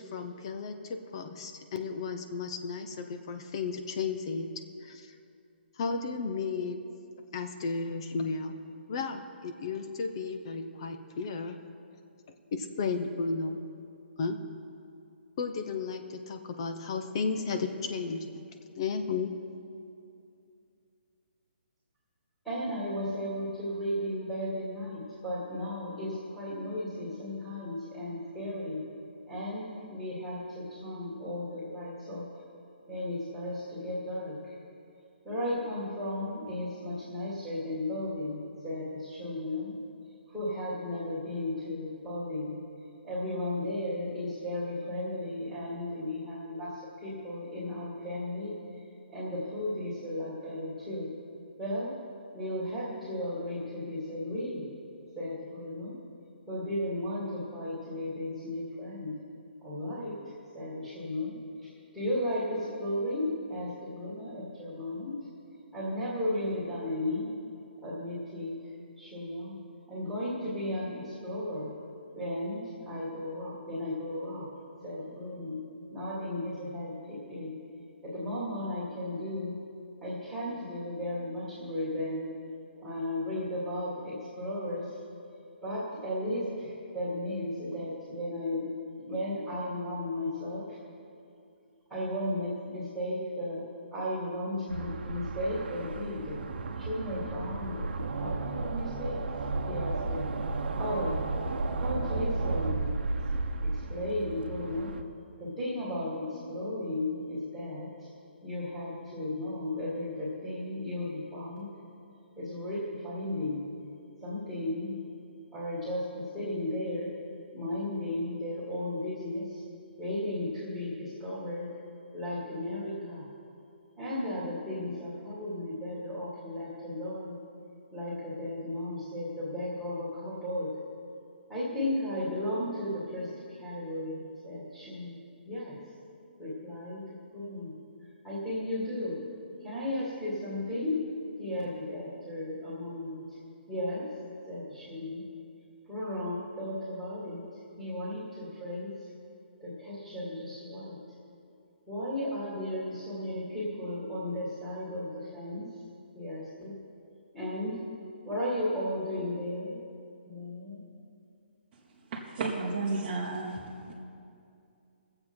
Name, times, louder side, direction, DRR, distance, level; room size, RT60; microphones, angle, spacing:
voice 1, 0.0-4.5 4.8-5.1 5.8-6.9 7.3-8.5 8.9-11.6 12.5-13.6 14.2-14.4 15.4-18.3 18.8-19.3, left 4 dB, 30° left, 7 dB, 0.6 m, -33 dB
voice 2, 22.4-28.8 29.3-32.3 32.9-34.5 35.2-39.8 40.3-42.6 43.0-48.8 49.1-51.1 51.6-52.0 52.3-54.7 55.2-56.0 56.5-59.1 59.6-61.4 61.6-65.2 65.7-67.3 67.8-69.6 69.9-71.7 72.1-74.5 74.8-77.6 78.0-79.6 80.0-82.3 82.7-85.0 85.6-90.8 91.9-93.6 93.9-96.4 96.8-97.9 98.2-99.3 99.7-100.3 100.8-101.2 101.7-103.0 103.6-104.9 105.4-108.1 108.4-111.8 112.4-113.6 114.2-115.0 115.5-117.2 117.5-119.6 120.0-121.8 122.1-123.3 124.0-127.4 127.9-130.8 131.5-135.2 135.5-135.8 136.4-139.3 139.6-141.1 141.4-143.4 143.7-144.2 144.5-145.3 145.9-149.1 149.6-151.0 151.9-155.6 156.1-156.8 157.3-157.8 158.3-159.8 160.3-160.9, left 1 dB, ahead, -11 dB, 2.0 m, -35 dB
sound 1, 94.7-105.0, right 3 dB, 65° right, 0.9 m, -33 dB
voice 3, 162.1-163.6 163.9-164.0, right 3 dB, 20° right, -6 dB, 1.1 m, -32 dB
20.5 x 7.8 x 4.4 m, 2.6 s
hypercardioid pair, 175°, 6 cm